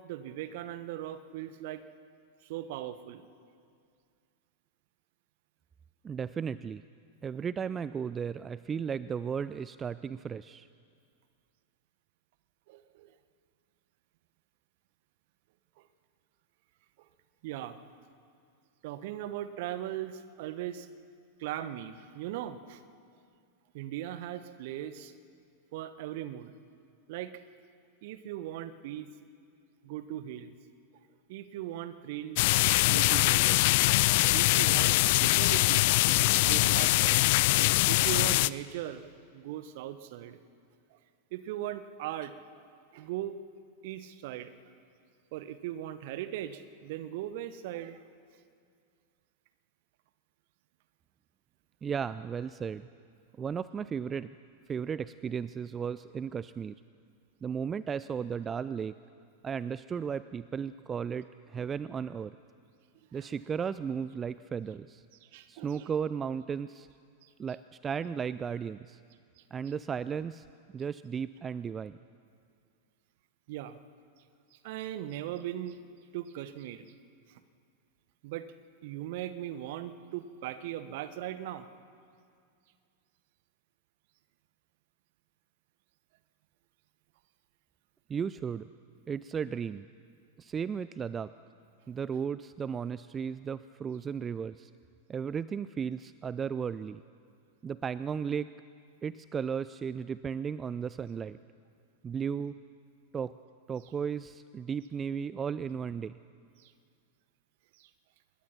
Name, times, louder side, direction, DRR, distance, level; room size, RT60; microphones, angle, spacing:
voice 1, 0.0-1.8 2.4-3.2 12.7-13.1 15.8-15.9 17.4-17.8 18.8-20.9 21.4-22.8 23.7-25.1 25.7-26.5 27.1-27.3 28.0-29.1 29.8-30.5 31.3-32.4 32.8-33.6 34.3-35.9 36.3-37.3 37.9-39.0 39.3-40.4 40.9-41.0 41.3-42.3 42.9-43.3 43.8-44.5 45.3-48.0 63.1-63.3 65.2-65.9 67.2-67.3 69.4-69.5 73.5-73.8 74.5-75.8 76.1-76.9 77.3-77.4 78.2-78.5 78.8-81.7 106.6-106.7 107.7-107.9, right 12 dB, 50° right, 12 dB, 1.2 m, -39 dB
voice 2, 6.0-6.8 7.2-10.7 51.8-52.9 53.4-54.4 54.7-56.8 57.4-58.9 59.4-62.3 63.1-65.0 65.5-66.9 67.4-69.0 69.5-70.4 70.7-72.0 88.1-88.7 89.1-89.9 90.4-91.3 91.9-94.7 95.1-97.0 97.6-98.5 99.0-101.4 102.0-102.6 103.1-103.3 103.7-106.2, right 7 dB, 20° right, 16 dB, 0.4 m, -35 dB
sound 1, 32.4-38.5, left 20 dB, 50° left, 0.4 m, -23 dB
25.5 x 21.0 x 5.9 m, 2.3 s
figure-of-eight pair, 90°, 0 cm